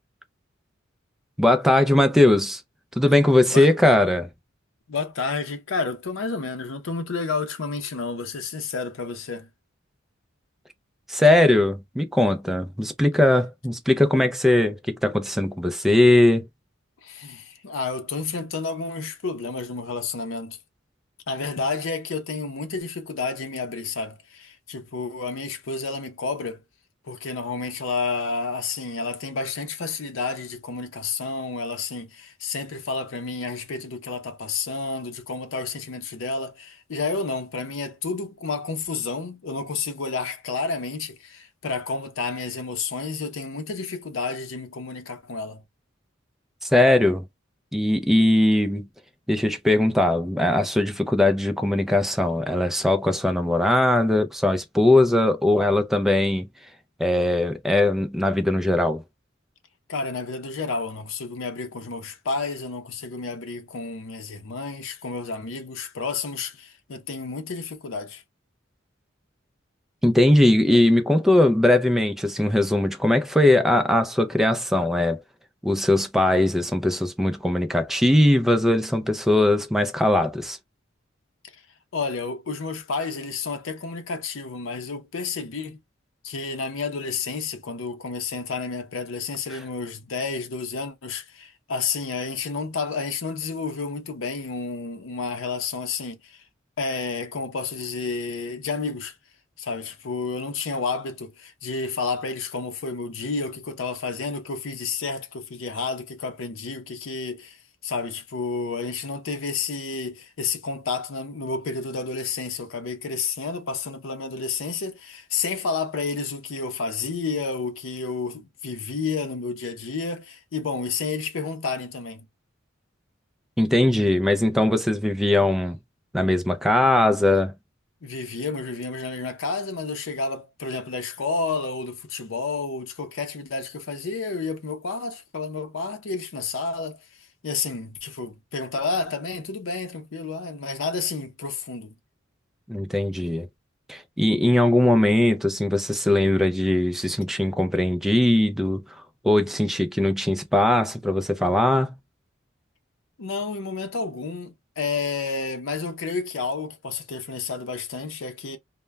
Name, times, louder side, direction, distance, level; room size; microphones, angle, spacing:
voice 1, 1.4-2.6 3.0-4.3 11.1-16.5 46.6-47.3 47.7-48.9 49.3-56.5 57.0-59.0 70.0-75.2 75.6-80.6 123.6-125.8 126.1-127.6 142.7-143.5 143.9-148.8 149.2-151.9, left 1 dB, ahead, 0.3 m, -20 dB
voice 2, 4.9-9.5 17.0-20.6 21.3-26.6 27.0-45.6 59.9-68.2 81.9-85.8 86.2-96.4 96.8-99.1 99.6-107.6 107.8-122.3 128.0-137.0 137.4-141.9 153.2-158.6, left 4 dB, 85° left, 0.6 m, -30 dB
2.1 x 2.1 x 3.2 m
head